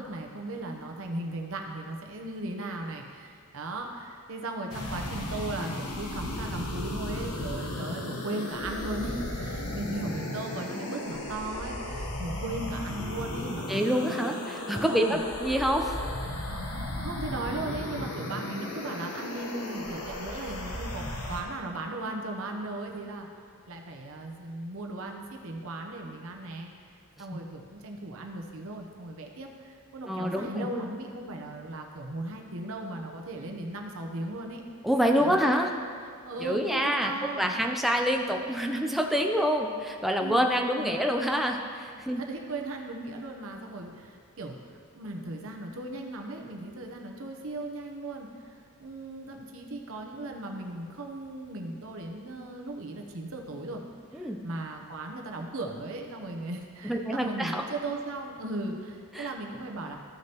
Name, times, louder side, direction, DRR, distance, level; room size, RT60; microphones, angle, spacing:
voice 1, 0.0-14.3 14.9-15.2 17.0-23.3 23.7-26.7 27.2-34.6 35.3-35.5 36.2-37.6 38.1-38.5 40.2-41.0 41.9-53.8 54.1-60.0, right 2 dB, 65° right, 2 dB, 0.9 m, -37 dB
sound 1, 4.7-21.4, left 1 dB, 85° left, 1.1 m, -35 dB
voice 2, 13.7-16.0 27.3-27.4 30.1-30.7 34.8-35.7 36.4-42.2 54.1-54.4 56.8-57.6 59.1-59.3, equal, ahead, 2 dB, 0.5 m, -27 dB
14.0 x 6.3 x 3.0 m, 2.1 s
head